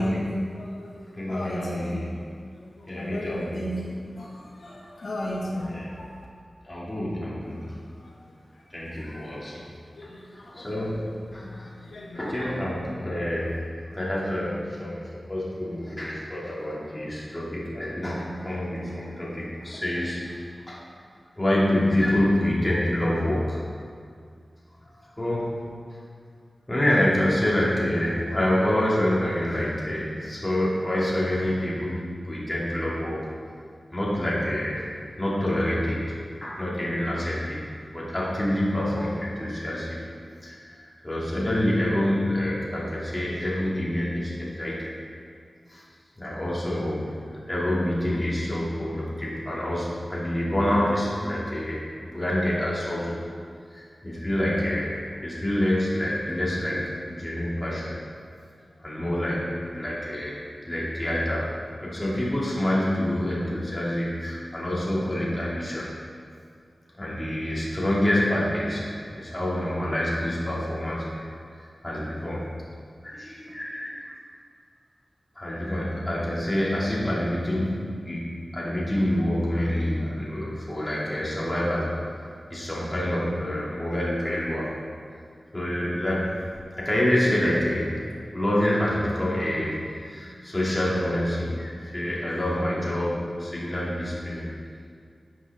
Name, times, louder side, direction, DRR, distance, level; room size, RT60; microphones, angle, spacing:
voice 1, 0.0-2.1 2.5-6.1 8.0-8.1 8.9-9.4 10.0-11.5 11.8-12.2, left 1 dB, 75° left, -7 dB, 1.8 m, -35 dB
voice 2, 1.1-2.1 2.9-3.7 5.7-5.9 6.6-7.8 8.7-9.6 10.5-11.8 12.1-13.6 13.9-20.4 20.7-20.8 21.4-23.6 25.2-25.7 26.7-33.3 33.9-36.2 36.4-37.6 37.9-40.1 40.4-44.9 45.7-45.8 46.2-53.1 53.7-54.9 55.2-58.0 58.8-60.3 60.6-61.5 61.8-65.9 67.0-68.8 69.2-71.3 71.8-72.5 73.0-74.0 75.4-82.1 82.5-84.8 85.5-86.3 86.8-87.9 88.3-94.5, left 1 dB, 20° left, -7 dB, 2.6 m, -27 dB
12.5 x 8.1 x 3.6 m, 2.2 s
wide cardioid pair, 80°, 0 cm